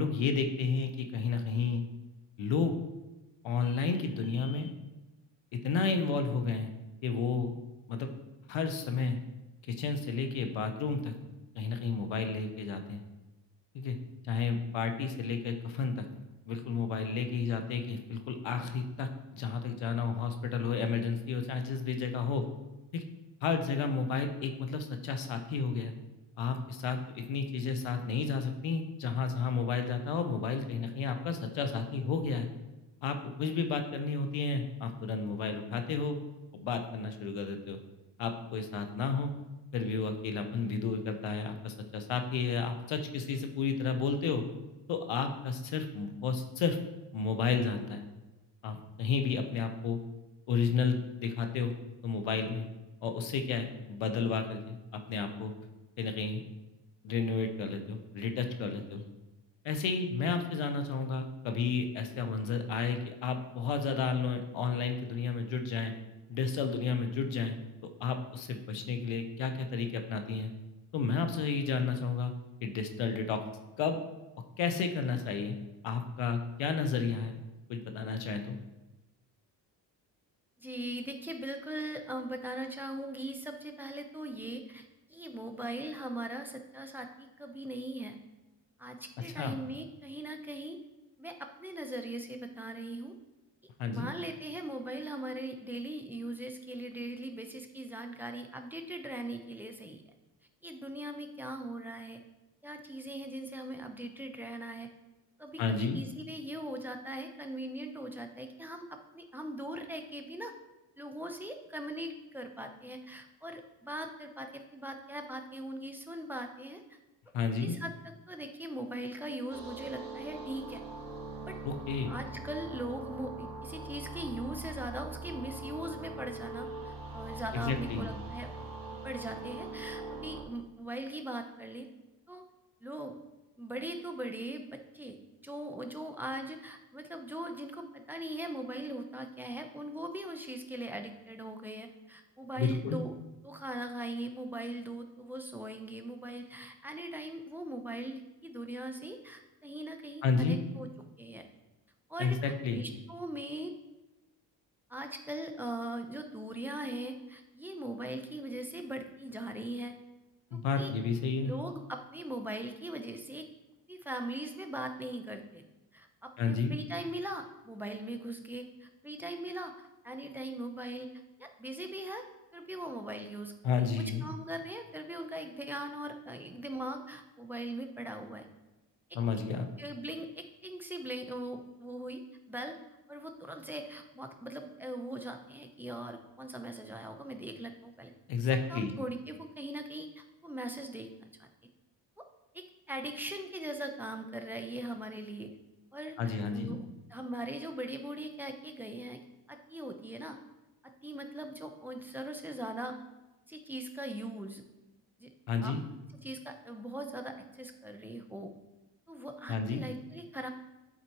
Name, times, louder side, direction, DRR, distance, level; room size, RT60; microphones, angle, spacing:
voice 1, 0.0-1.8 2.4-2.7 3.4-4.7 5.6-6.7 7.0-7.6 7.9-8.1 8.5-9.2 9.7-11.1 11.5-13.0 13.7-14.0 14.3-16.2 16.5-22.4 22.9-23.0 23.4-25.9 26.4-32.5 33.0-36.2 36.5-37.8 38.2-39.3 39.7-44.4 44.9-46.8 47.1-48.0 48.6-50.0 50.5-51.7 52.0-52.7 53.0-55.5 56.0-56.4 57.0-59.0 59.6-65.9 66.3-67.6 68.0-70.5 70.9-72.3 72.6-73.4 73.8-74.0 74.6-75.6 75.8-77.3 77.7-78.6 89.2-89.6 93.8-94.1 105.6-106.0 117.3-117.8 121.6-122.1 127.5-128.1 142.6-143.0 150.2-150.6 152.2-152.8 160.5-161.5 166.4-166.8 173.6-174.3 179.1-179.7 188.3-188.9 196.2-196.8 205.5-205.8 209.5-209.8, left 5 dB, 85° left, 7 dB, 0.9 m, -32 dB
voice 2, 80.6-88.2 88.8-90.8 91.2-93.1 93.9-100.0 100.6-102.2 102.6-104.9 105.4-110.5 111.0-117.0 117.6-120.8 121.4-121.6 122.1-128.5 129.0-131.9 132.3-132.4 132.8-133.2 133.6-135.2 135.4-143.1 143.4-150.9 151.2-151.5 152.1-153.7 154.9-159.9 160.5-160.9 161.4-163.5 163.9-165.6 165.9-171.1 171.4-172.2 172.5-178.4 179.1-179.2 179.8-182.2 182.5-182.8 183.1-188.1 188.7-191.1 191.4-191.5 192.2-192.3 192.5-195.5 195.9-196.2 196.5-199.2 199.5-200.4 200.8-203.0 203.5-204.6 205.2-205.3 205.6-205.7 206.2-208.5 209.1-210.5, right 1 dB, 5° right, 4 dB, 0.8 m, -40 dB
sound 1, 119.5-130.4, right 3 dB, 50° right, 1.5 m, -42 dB
11.0 x 4.2 x 3.0 m, 1.0 s
cardioid pair, 80°, 45 cm